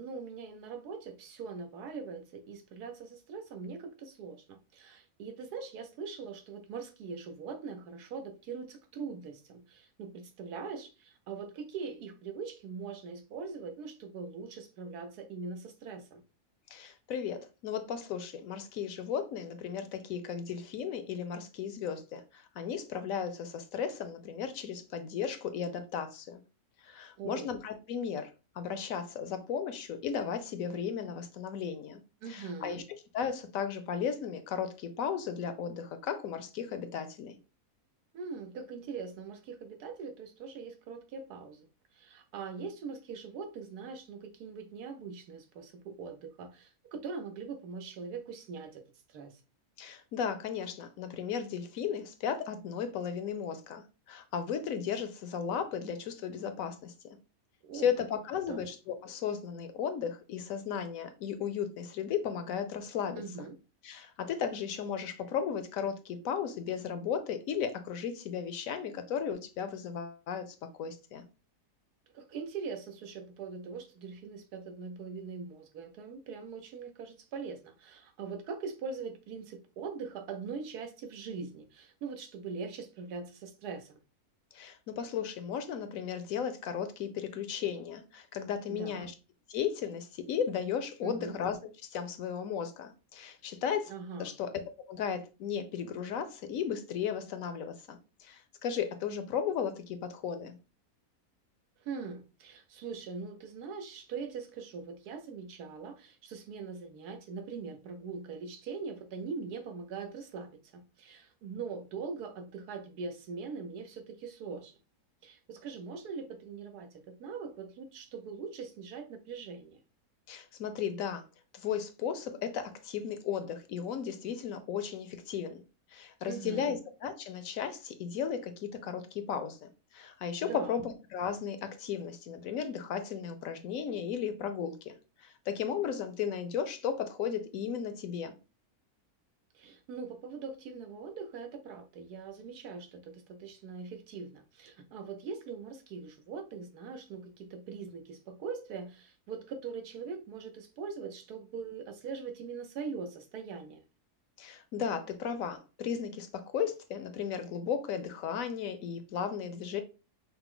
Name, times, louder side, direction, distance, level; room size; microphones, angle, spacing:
voice 1, 0.0-16.2 27.2-27.5 32.2-32.8 38.1-48.8 49.1-49.4 57.6-57.9 58.5-58.7 63.1-63.6 72.1-84.0 88.7-89.1 91.0-91.4 93.9-94.3 101.8-114.8 115.2-119.8 126.2-126.8 130.4-130.8 139.5-153.8, right 5 dB, 85° right, 1.3 m, -42 dB
voice 2, 16.7-26.4 26.8-28.3 28.6-32.0 32.3-32.8 33.1-37.4 49.8-56.9 57.7-63.5 63.8-71.2 84.5-89.1 89.5-91.6 91.9-93.9 94.2-94.6 94.9-100.6 120.3-121.2 121.5-125.6 125.9-134.9 135.2-138.3 154.4-159.8, left 7 dB, 70° left, 0.9 m, -35 dB
5.7 x 2.1 x 3.6 m
omnidirectional pair, 1.6 m